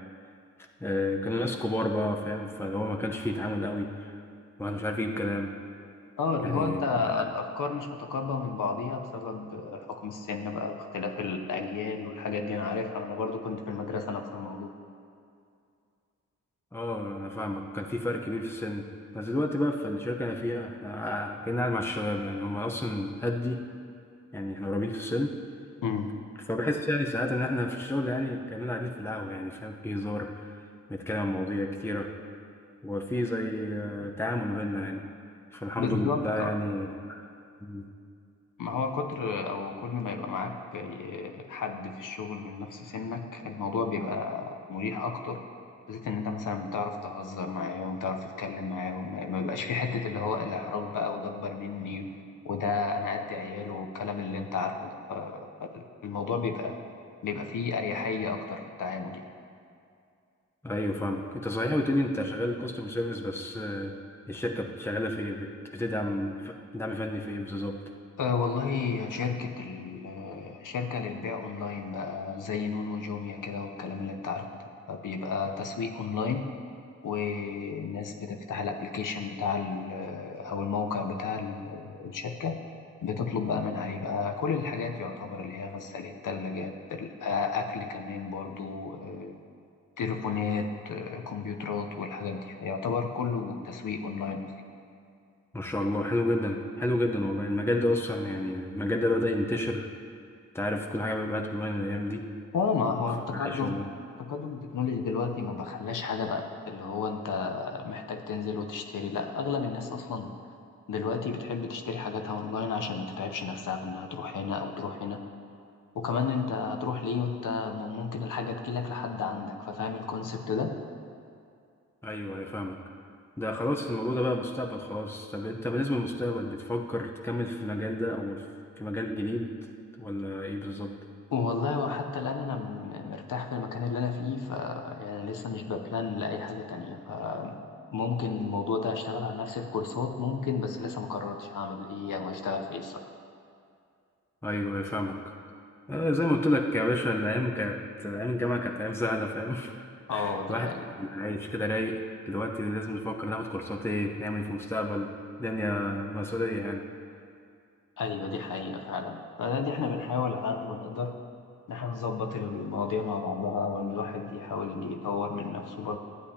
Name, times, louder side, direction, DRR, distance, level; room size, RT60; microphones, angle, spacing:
voice 1, 0.8-4.2 4.6-5.5 6.4-7.3 16.7-18.9 19.1-23.6 24.3-25.3 26.5-32.1 32.8-35.0 35.5-37.2 37.6-37.9 60.6-63.9 64.3-67.8 95.5-99.9 100.5-102.3 103.3-103.8 122.0-122.8 123.4-128.4 128.8-129.5 130.0-130.9 144.4-145.2 145.9-149.8 150.1-155.1 155.4-156.8, left 1 dB, 5° left, 2 dB, 0.8 m, -30 dB
voice 2, 6.2-14.7 25.8-26.1 35.8-36.5 38.6-45.4 45.9-52.1 52.4-56.8 57.2-59.3 68.2-76.4 77.0-82.6 83.0-89.4 90.0-94.5 102.5-103.8 104.2-110.3 110.9-115.2 115.9-120.7 131.3-137.6 137.9-143.0 150.1-150.8 158.0-161.1 161.7-166.0, left 5 dB, 70° left, 4 dB, 0.8 m, -32 dB
12.5 x 8.2 x 2.8 m, 2.4 s
supercardioid pair, 40°, 33 cm